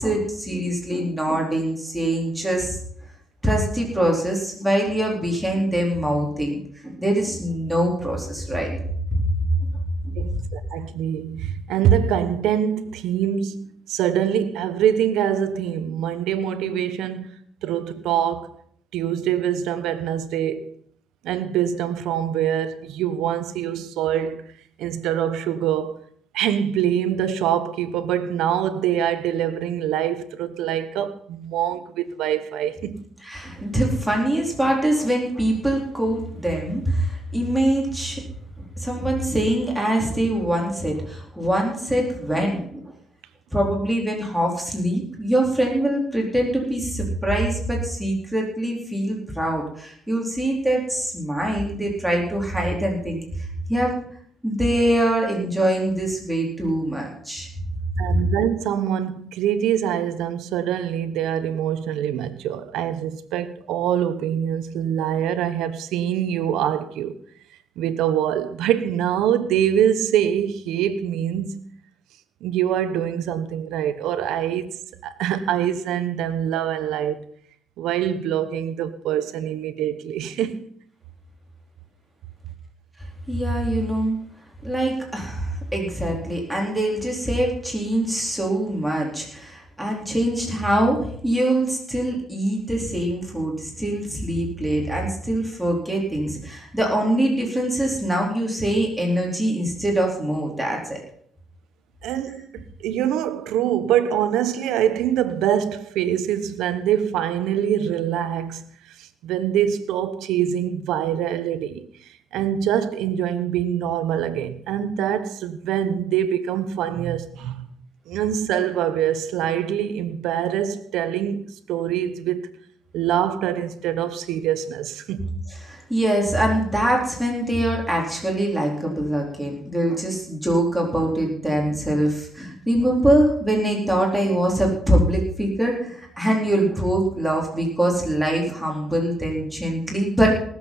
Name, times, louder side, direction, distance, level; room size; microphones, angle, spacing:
voice 1, 0.0-2.8 3.4-6.6 6.8-8.8 9.1-9.8 33.2-38.2 38.6-42.9 43.5-53.9 54.4-57.5 58.1-58.2 83.3-84.2 84.6-101.0 125.7-140.3, right 1 dB, 5° right, 4.1 m, -23 dB
voice 2, 10.2-17.3 17.6-18.6 18.9-20.8 21.2-24.5 24.8-26.0 26.3-33.0 58.0-67.2 67.8-71.6 72.4-77.3 77.8-80.6 102.0-111.9 112.3-117.7 118.1-122.5 122.9-125.3, right 10 dB, 90° right, 1.0 m, -24 dB
18.5 x 7.6 x 5.5 m
cardioid pair, 90°, 0 cm